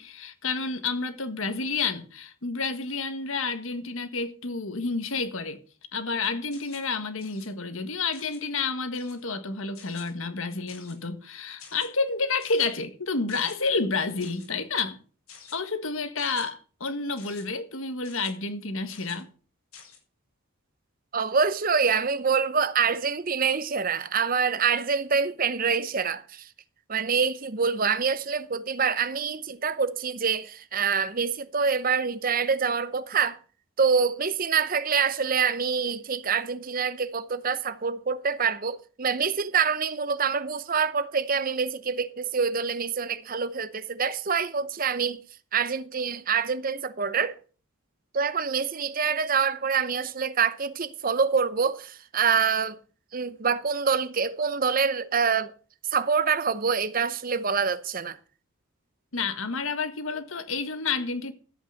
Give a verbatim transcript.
কারণ আমরা তো ব্রাজিলিয়ান, ব্রাজিলিয়ানরা আর্জেন্টিনাকে একটু হিংসাই করে, আবার আর্জেন্টিনারা আমাদের হিংসা করে। যদিও আর্জেন্টিনা আমাদের মতো অত ভালো খেলোয়াড় না, ব্রাজিলের মতো। আর্জেন্টিনা ঠিক আছে, কিন্তু ব্রাজিল ব্রাজিল, তাই না? অবশ্য তুমি এটা অন্য বলবে, তুমি বলবে আর্জেন্টিনা সেরা। অবশ্যই আমি বলবো আর্জেন্টিনাই সেরা, আমার আর্জেন্টাইন ফ্যানরাই সেরা। মানে কি বলবো, আমি আসলে প্রতিবার আমি চিন্তা করছি যে আহ মেসি তো এবার রিটায়ার্ডে যাওয়ার কথা, তো মেসি না থাকলে আসলে আমি ঠিক আর্জেন্টিনাকে কতটা সাপোর্ট করতে পারবো। মে- মেসির কারণেই মূলত আমার বুঝ হওয়ার পর থেকে আমি মেসিকে দেখতেছি, ওই দলে মেসি অনেক ভালো খেলতেছে, দ্যাটস ওয়াই হচ্ছে আমি আর্জেন্টিন আর্জেন্টাইন সাপোর্টার। তো এখন মেসি রিটায়ার্ডে যাওয়ার পরে আমি আসলে কাকে ঠিক ফলো করব, আহ উম, বা কোন দলকে কোন দলের সাপোর্টার হব, এটা আসলে বলা যাচ্ছে না। না, আমার আবার কি বলতো, এই জন্য আর্জেন্টিনা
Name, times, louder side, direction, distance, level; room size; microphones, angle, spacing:
voice 1, 0.0-5.6 5.9-15.0 15.5-19.3 59.1-61.3, left 4 dB, 65° left, 1.6 m, -30 dB
sound 1, 6.5-6.9 7.2-7.5 8.1-8.5 8.9-9.2 9.7-10.1 10.7-11.0 11.6-11.9 12.4-12.7 13.3-13.6 14.2-14.5 15.3-15.6 16.2-16.5 17.2-17.4 18.0-18.3 18.9-19.2 19.7-20.0, left 6 dB, 90° left, 6.0 m, -48 dB
voice 2, 21.1-26.5 26.9-33.4 33.8-45.2 45.5-47.4 48.1-52.8 53.1-55.5 55.9-58.2, right 6 dB, 40° right, 0.7 m, -26 dB
13.0 x 8.6 x 6.4 m
head